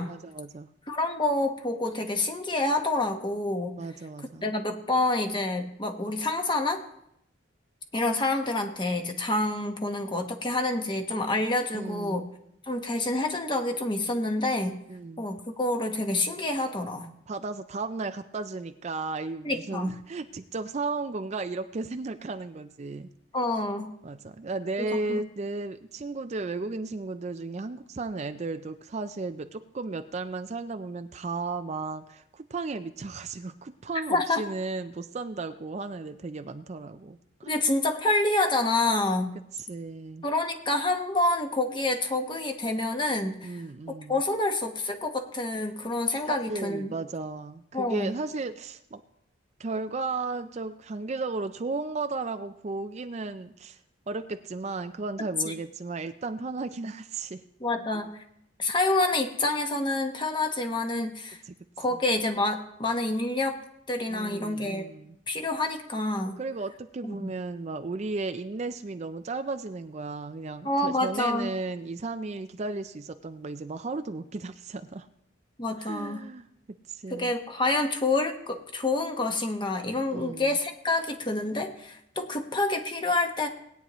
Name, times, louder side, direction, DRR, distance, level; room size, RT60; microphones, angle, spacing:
voice 1, 0.1-0.7 3.8-4.5 11.7-12.3 14.9-15.3 17.3-23.1 24.0-37.5 39.6-40.3 43.4-44.2 46.2-49.0 49.6-53.8 54.1-57.4 61.4-61.5 64.1-65.1 66.4-75.1 75.8-76.5 76.9-77.3 80.1-80.6, right 3 dB, 35° right, 9 dB, 0.4 m, -34 dB
voice 2, 0.9-3.8 4.4-6.8 7.9-12.3 12.7-14.8 15.2-17.1 19.4-19.9 23.3-23.9 25.1-25.2 34.1-34.4 37.4-39.3 40.2-43.6 44.1-46.9 47.7-48.2 55.4-55.5 57.6-58.2 58.6-61.4 61.8-63.6 63.9-64.8 65.3-66.3 67.0-67.3 70.6-71.5 75.6-76.2 77.1-83.5, left 2 dB, 25° left, 5 dB, 1.1 m, -27 dB
19.0 x 9.3 x 3.1 m, 0.73 s
head